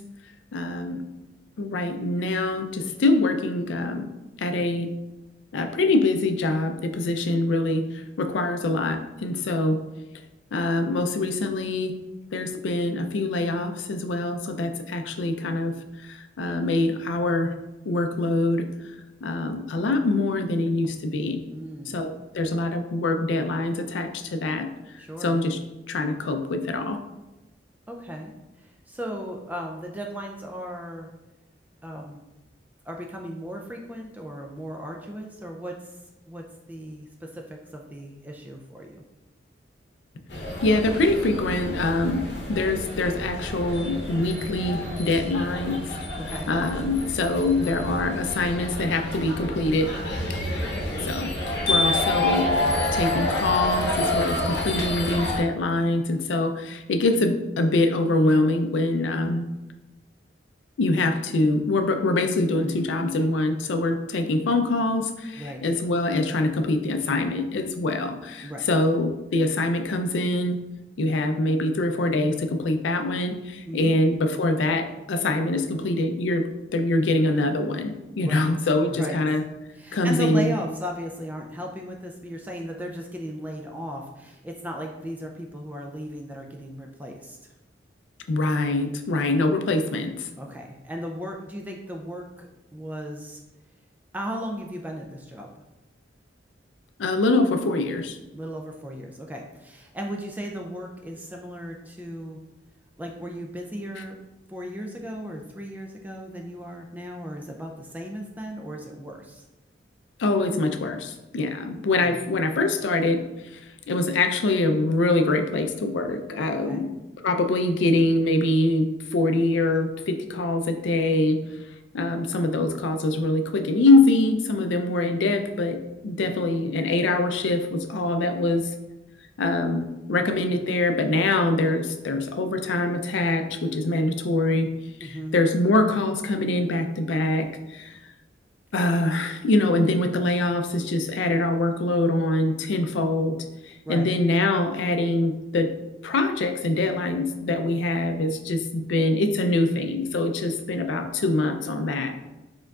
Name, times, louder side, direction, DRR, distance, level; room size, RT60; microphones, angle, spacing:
voice 1, 0.5-1.0 1.6-4.1 4.4-4.9 5.5-9.8 10.5-11.9 12.3-15.7 16.0-17.5 17.9-18.7 19.2-21.4 21.9-24.7 25.2-25.6 25.9-27.0 40.6-42.2 42.5-45.8 46.2-49.9 51.0-52.5 52.9-59.4 60.8-70.6 71.0-76.4 76.7-79.4 79.9-80.5 88.3-90.3 97.0-98.2 110.2-113.2 113.9-116.9 117.2-121.4 121.9-128.6 129.4-134.7 135.0-138.0 138.7-143.4 143.7-145.7 146.0-152.1, left 2 dB, 90° left, 7 dB, 0.4 m, -24 dB
voice 2, 21.5-22.0 25.0-25.4 27.9-28.3 28.9-31.1 31.8-32.2 32.9-35.8 36.3-37.4 37.7-39.0 46.2-46.5 65.4-65.6 68.4-68.7 73.7-74.0 78.2-79.2 79.7-87.4 90.4-93.4 94.1-95.5 98.3-102.4 103.0-104.2 104.5-109.4 112.0-112.2 116.6-116.9 135.0-135.3 143.9-144.2, equal, 10° right, 1 dB, 0.3 m, -36 dB
sound 1, 40.3-55.4, left 1 dB, 65° left, 0.8 m, -28 dB
4.5 x 3.7 x 2.3 m, 1.0 s
head